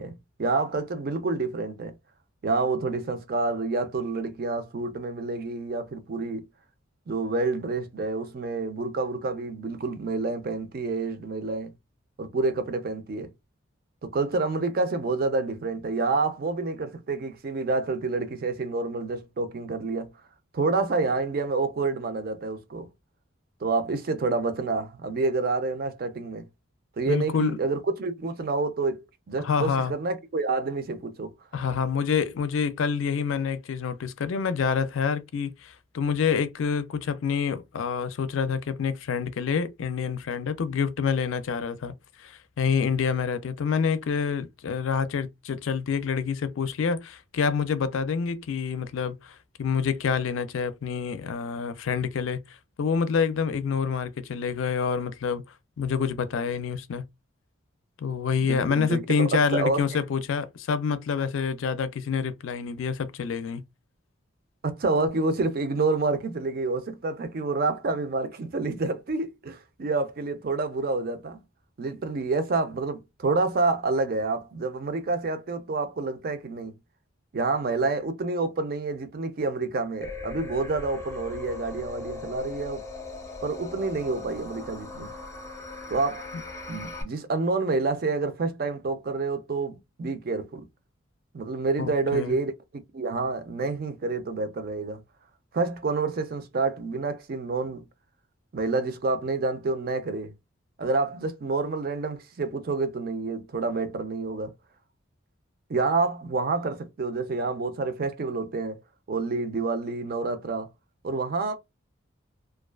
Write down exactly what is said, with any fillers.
है। यहाँ कल्चर बिल्कुल डिफरेंट है। यहाँ वो थोड़ी संस्कार, या तो लड़कियां सूट में मिलेगी या फिर पूरी जो वेल ड्रेस्ड है उसमें, बुर्का बुर्का भी बिल्कुल महिलाएं पहनती है, एज्ड महिलाएं, और पूरे कपड़े पहनती है। तो कल्चर अमेरिका से बहुत ज्यादा डिफरेंट है। यहाँ आप वो भी नहीं कर सकते कि किसी भी राह चलती लड़की से ऐसी नॉर्मल जस्ट टॉकिंग कर लिया। थोड़ा सा यहाँ इंडिया में ऑकवर्ड माना जाता है उसको। तो आप इससे थोड़ा बचना, अभी अगर आ रहे हो ना स्टार्टिंग में, तो ये नहीं कि बिल्कुल। अगर कुछ भी पूछना हो तो जस्ट हाँ कोशिश हाँ। करना कि कोई आदमी से पूछो। हाँ हाँ, मुझे मुझे कल यही मैंने एक चीज़ नोटिस करी, मैं जा रहा था यार कि, तो मुझे एक कुछ अपनी आ, सोच रहा था कि अपने एक फ्रेंड के लिए, इंडियन फ्रेंड है, तो गिफ्ट मैं लेना चाह रहा था। यहीं इंडिया में रहती है, तो मैंने एक अ, राह चल, चल- चलती एक लड़की से पूछ लिया कि आप मुझे बता देंगे कि मतलब कि मुझे क्या लेना चाहिए अपनी फ्रेंड के लिए। तो वो मतलब एकदम इग्नोर मार के चले गए, और मतलब मुझे कुछ बताया ही नहीं उसने। तो वही है, मैंने बिल्कुल ऐसे देखिए, तो तीन चार अच्छा हुआ लड़कियों से कि पूछा, सब मतलब ऐसे ज़्यादा किसी ने रिप्लाई नहीं दिया, सब चले गई। अच्छा हुआ कि वो सिर्फ इग्नोर मार के चली गई, हो सकता था कि वो राफ्टा भी मार के चली जाती। ये आपके लिए थोड़ा बुरा हो जाता। लिटरली ऐसा, मतलब थोड़ा सा अलग है। आप जब अमेरिका से आते हो तो आपको लगता है कि नहीं, यहाँ महिलाएं उतनी ओपन नहीं है जितनी कि अमेरिका में है। अभी बहुत ज्यादा ओपन हो रही है, गाड़ियां वाड़ियां चला रही है, पर उतनी नहीं हो पाई अमेरिका जितनी। तो आप जिस अननोन महिला से अगर फर्स्ट टाइम टॉक कर रहे हो तो बी केयरफुल। मतलब मेरी तो ओके। एडवाइस यही रहेगी कि यहाँ नहीं करे तो बेहतर रहेगा। फर्स्ट कॉन्वर्सेशन स्टार्ट बिना किसी नॉन महिला जिसको आप नहीं जानते हो न करे। अगर आप जस्ट नॉर्मल रैंडम किसी से पूछोगे तो नहीं, ये थोड़ा बेटर नहीं होगा। यहाँ आप वहाँ कर सकते हो, जैसे यहाँ बहुत सारे फेस्टिवल होते हैं, होली, दिवाली, नवरात्रा, और वहाँ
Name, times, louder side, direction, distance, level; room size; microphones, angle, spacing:
voice 1, 0.0-1.9 2.4-6.5 7.1-11.7 12.2-13.3 14.0-20.1 20.5-22.9 23.6-26.5 27.0-29.0 29.3-31.3 58.5-59.8 64.6-71.4 71.8-76.7 77.3-82.9 83.4-85.1 85.9-86.3 86.7-90.6 91.3-92.5 92.9-95.0 95.5-97.9 98.5-100.3 100.8-104.5 105.7-108.8 109.1-110.7 111.0-111.5, right 3 dB, 50° right, 0.5 m, -28 dB
voice 2, 27.1-27.6 29.4-29.9 31.5-55.4 55.8-57.0 58.0-63.6 91.8-92.3, left 6 dB, 75° left, 0.4 m, -27 dB
sound 1, 80.0-87.0, left 3 dB, 15° left, 0.5 m, -39 dB
2.3 x 2.3 x 2.2 m
head